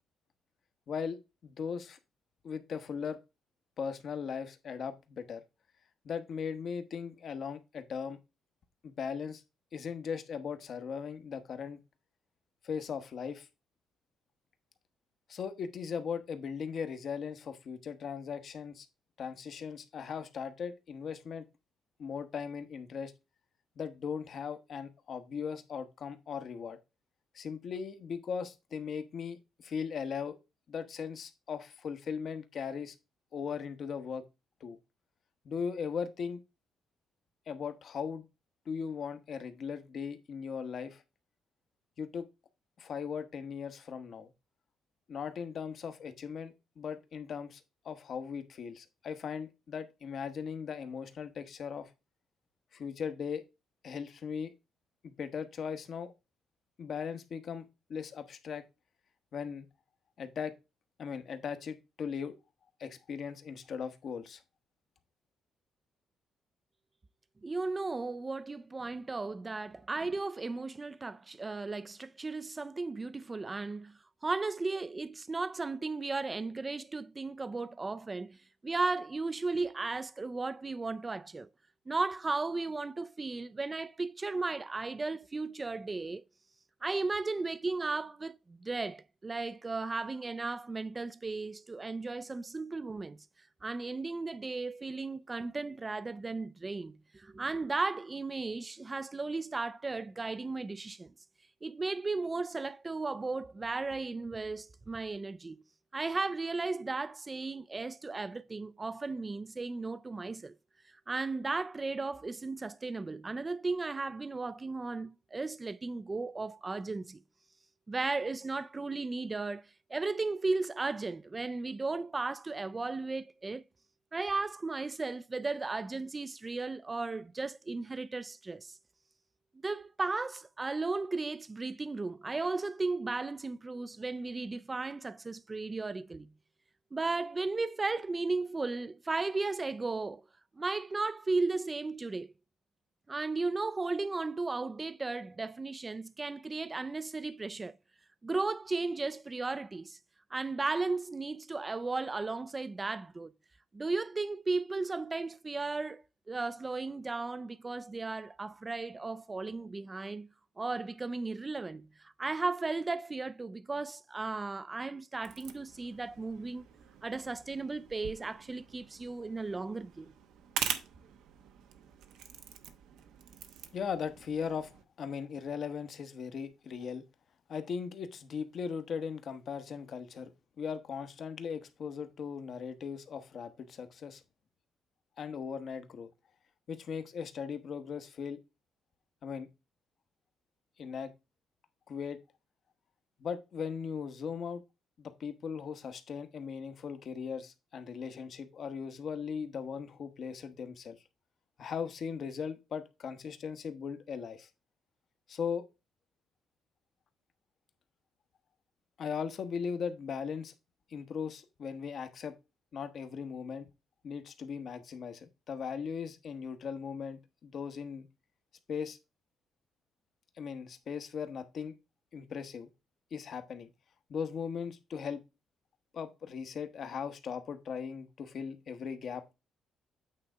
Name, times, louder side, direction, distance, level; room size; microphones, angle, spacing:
voice 1, 0.9-2.0 2.4-3.2 3.8-5.4 6.0-8.2 8.8-9.4 9.7-11.8 12.6-13.5 15.3-18.9 19.2-21.5 22.0-23.1 23.8-26.8 27.3-30.4 30.7-32.9 33.3-34.2 34.6-34.8 35.4-36.4 37.5-38.2 38.7-41.0 42.0-42.3 42.8-44.3 45.1-51.9 52.7-53.4 53.8-54.5 55.0-56.1 56.8-58.6 59.3-59.6 60.2-60.5 61.0-62.3 62.8-64.4 173.7-174.7 175.0-177.0 177.5-180.3 180.6-184.2 185.2-186.1 186.7-188.4 189.2-189.5 190.8-191.1 191.9-192.2 193.2-194.6 195.0-201.0 201.6-204.5 205.3-205.6 209.0-210.5 210.9-212.3 212.7-213.7 214.0-218.1 218.7-219.0 220.4-221.8 222.1-222.7 223.1-223.7 224.1-225.2 225.9-229.3, left 6 dB, 60° left, 1.0 m, -38 dB
voice 2, 67.4-78.4 78.6-81.5 81.9-86.2 86.8-93.3 93.6-101.1 101.6-105.6 105.9-110.5 111.1-117.2 117.9-123.6 124.1-128.7 129.6-136.3 136.9-140.2 140.6-142.3 143.1-147.7 148.2-150.0 150.3-153.3 153.7-160.3 160.6-166.7 167.0-170.1, right 3 dB, 25° right, 0.4 m, -35 dB
sound 1, 165.2-174.8, right 9 dB, 85° right, 0.8 m, -43 dB
8.7 x 3.4 x 4.9 m
cardioid pair, 90°, 0 cm